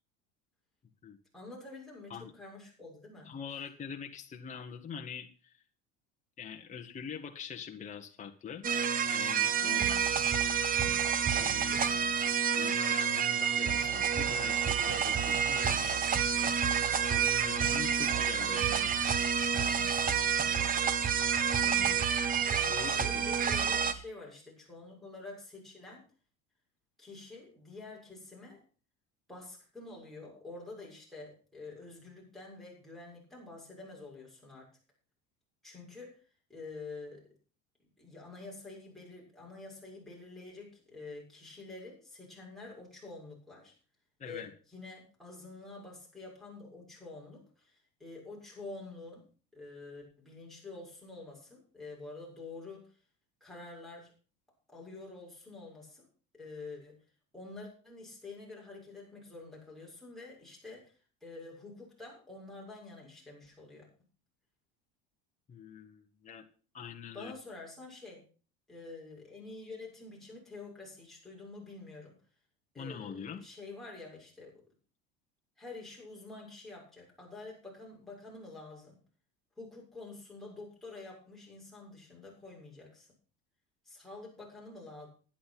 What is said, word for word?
Hı. Anlatabildim mi? Çok Tam, karmaşık oldu değil mi? tam olarak ne demek istediğini anladım. Hani yani özgürlüğe bakış açım biraz farklı. Hani normalde normal anlamından biraz farklı. Daha işte güzel bakıyorsun ve senin söylediğin çok güzel bence. Ama bir de şöyle bir şey var işte çoğunluk olarak seçilen kişi diğer kesime baskın oluyor. Orada da işte e, özgürlükten ve güvenlikten bahsedemez oluyorsun artık. Çünkü e, anayasayı belir anayasayı belirleyecek e, kişileri seçenler o çoğunluklar. E, Evet. Yine azınlığa baskı yapan da o çoğunluk. E, o çoğunluğun e, bilinçli olsun olmasın, e, bu arada doğru kararlar alıyor olsun olmasın, e, onların isteğine göre hareket etmek zorunda kalıyorsun ve işte e, hukuk da onlardan yana işlemiş oluyor. Hmm, yani aynen Bana öyle. sorarsan şey, e, en iyi yönetim biçimi teokrasi, hiç duydun mu bilmiyorum. O ne E, oluyor? Şey var ya işte her işi uzman kişi yapacak. Adalet Bakan, Bakanı mı lazım? Hukuk konusunda doktora yapmış insan dışında koymayacaksın. Sağlık Bakanı mı lazım?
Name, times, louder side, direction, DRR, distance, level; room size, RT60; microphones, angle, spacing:
voice 1, 1.3-3.3 9.6-10.1 18.5-18.9 21.6-22.1 23.0-26.0 27.0-28.6 29.3-34.7 35.6-36.2 36.5-37.2 38.0-43.7 44.2-49.2 49.5-53.0 53.4-54.1 54.7-56.1 56.3-57.0 57.3-60.9 61.2-63.9 67.1-68.2 68.7-72.1 72.7-74.5 75.6-79.0 79.6-83.1 83.8-85.1, left 3 dB, ahead, -4 dB, 6.8 m, -48 dB
voice 2, 3.2-5.6 6.4-8.6 9.1-10.0 11.3-11.8 12.5-16.3 17.0-18.7 19.0-19.1 22.0-22.1 22.5-23.2 23.5-23.6 44.2-44.5 65.5-66.4 66.7-67.3 72.8-73.4, left 7 dB, 25° left, 3 dB, 1.5 m, -44 dB
sound 1, 8.6-23.9, right 7 dB, 25° right, 1.0 m, -29 dB
11.5 x 10.0 x 6.0 m, 0.39 s
cardioid pair, 135°, 31 cm